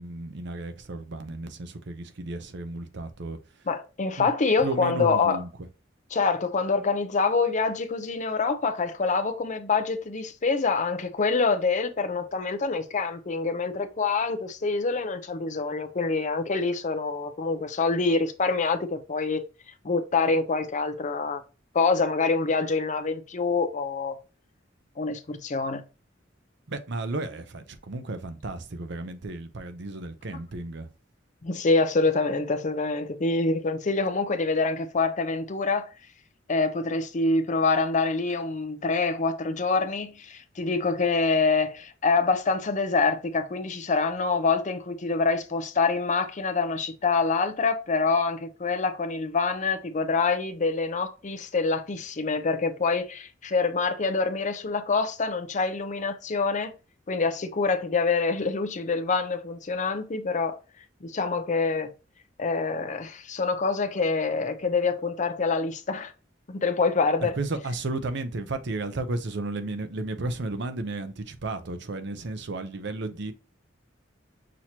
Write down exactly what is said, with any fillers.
mh, in area extraurbane, nel senso che rischi di essere multato Ma infatti io più o meno quando ho, ovunque. certo, quando organizzavo i viaggi così in Europa, calcolavo come budget di spesa anche quello del pernottamento nel camping, mentre qua in queste isole non c'è bisogno, quindi anche lì sono comunque soldi risparmiati che puoi buttare in qualche altra cosa, magari un viaggio in nave in più o un'escursione. Beh, ma allora è, fa- cioè, comunque è fantastico, veramente il paradiso del camping. Sì, assolutamente, assolutamente. Ti, ti consiglio comunque di vedere anche Fuerteventura, eh, potresti provare ad andare lì un tre quattro giorni. Ti dico che è abbastanza desertica, quindi ci saranno volte in cui ti dovrai spostare in macchina da una città all'altra, però anche quella con il van ti godrai delle notti stellatissime, perché puoi fermarti a dormire sulla costa, non c'è illuminazione, quindi assicurati di avere le luci del van funzionanti, però diciamo che eh, sono cose che, che devi appuntarti alla lista, non te le puoi Eh, perdere. questo assolutamente, infatti in realtà queste sono le mie, le mie prossime domande, mi hai anticipato, cioè nel senso a livello di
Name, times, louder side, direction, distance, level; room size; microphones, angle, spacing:
voice 1, 0.0-3.4 4.2-4.3 4.6-5.5 26.7-30.9 67.2-73.3, right 2 dB, 65° right, 0.7 m, -33 dB
voice 2, 3.7-5.4 6.1-19.4 19.8-21.4 21.7-24.1 25.0-25.8 31.4-35.9 36.5-56.7 57.1-60.6 61.0-61.9 62.4-66.1 66.5-67.4, left 4 dB, 40° left, 0.6 m, -26 dB
6.2 x 2.9 x 2.8 m
head